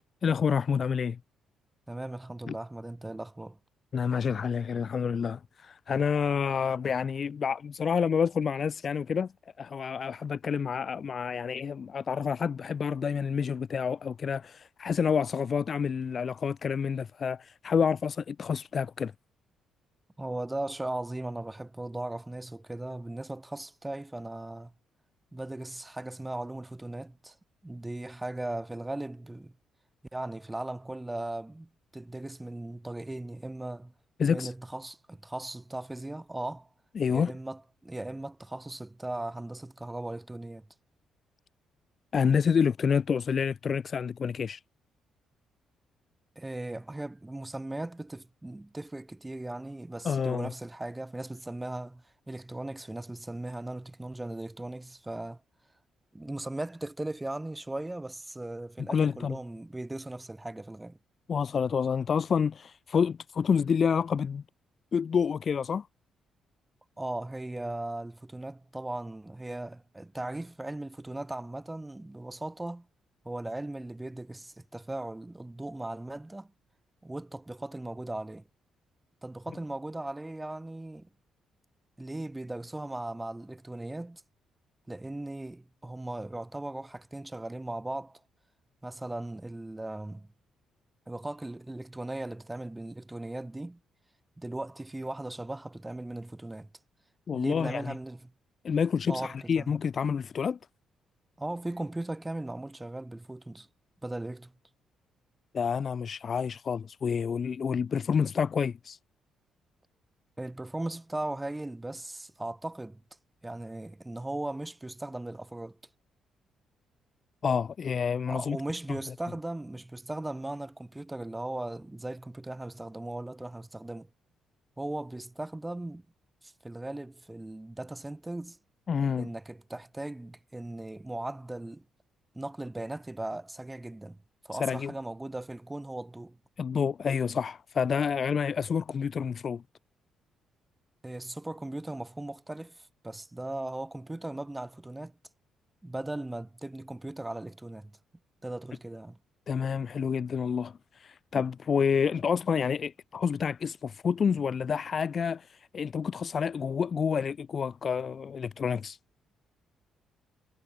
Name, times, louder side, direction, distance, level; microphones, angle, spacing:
voice 1, 0.2-1.2 2.5-2.6 3.9-9.3 9.6-19.1 34.2-34.5 37.0-37.3 42.1-44.6 50.0-50.5 58.9-59.4 61.3-64.4 64.9-65.9 97.3-97.9 98.6-100.6 105.5-109.0 117.4-118.6 128.9-129.3 134.6-134.9 136.6-139.6 149.5-159.0, left 6 dB, 45° left, 0.4 m, -28 dB
voice 2, 1.9-3.6 20.2-24.7 25.3-27.4 27.6-29.6 30.1-33.9 34.2-36.7 37.1-40.7 46.3-55.4 56.1-61.0 67.0-72.9 73.2-76.5 77.0-78.5 79.2-81.1 82.0-84.2 84.9-88.2 88.8-90.3 91.1-93.8 94.4-96.7 97.3-98.3 99.1-99.7 101.4-103.7 104.0-104.5 110.4-113.0 113.4-115.8 118.3-124.1 124.8-126.1 126.4-128.6 129.2-131.8 132.3-134.2 134.4-136.4 141.0-145.2 145.8-148.0 148.4-149.2, right 2 dB, 10° right, 1.3 m, -38 dB
cardioid pair, 90°, 0 cm